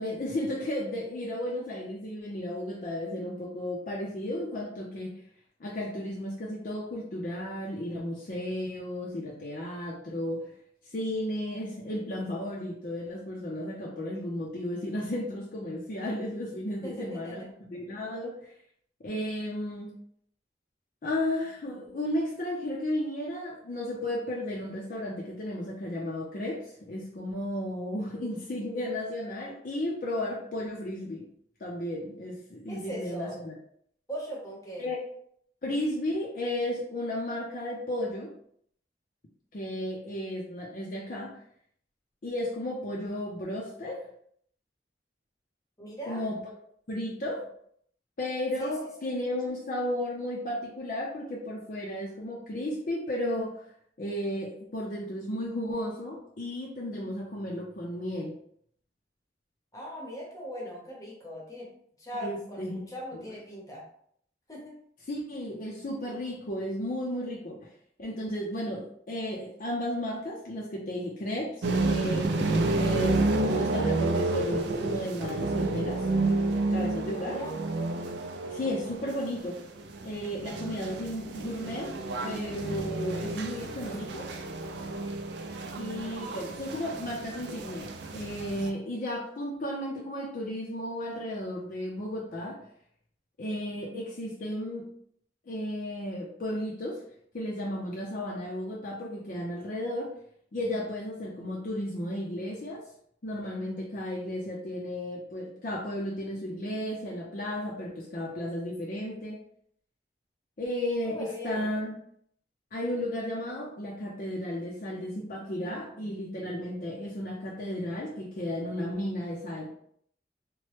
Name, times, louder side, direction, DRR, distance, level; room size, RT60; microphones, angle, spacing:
voice 1, 0.0-5.2 5.6-10.5 10.9-18.5 19.0-19.9 21.0-31.3 31.6-33.5 34.8-35.0 35.6-38.3 39.5-41.3 42.2-44.0 46.1-46.4 46.9-47.5 48.2-53.6 54.0-58.3 62.1-62.8 65.1-67.7 68.0-76.0 76.7-77.4 78.5-79.6 80.0-81.9 82.2-84.3 85.7-92.6 93.4-94.9 95.5-97.0 97.3-100.1 100.5-102.8 103.2-109.4 110.6-112.0 112.7-119.7, left 1 dB, 50° left, -3 dB, 0.5 m, -34 dB
voice 2, 16.8-17.5 32.7-33.3 34.1-34.9 45.8-46.2 48.6-48.7 49.0-49.1 59.7-61.7 62.0-63.8 64.5-64.8 77.2-77.5 111.0-111.7, equal, 20° left, -3 dB, 0.8 m, -39 dB
sound 1, 71.6-88.7, right 2 dB, 75° right, 0.4 m, -30 dB
3.0 x 2.1 x 3.1 m, 0.66 s
head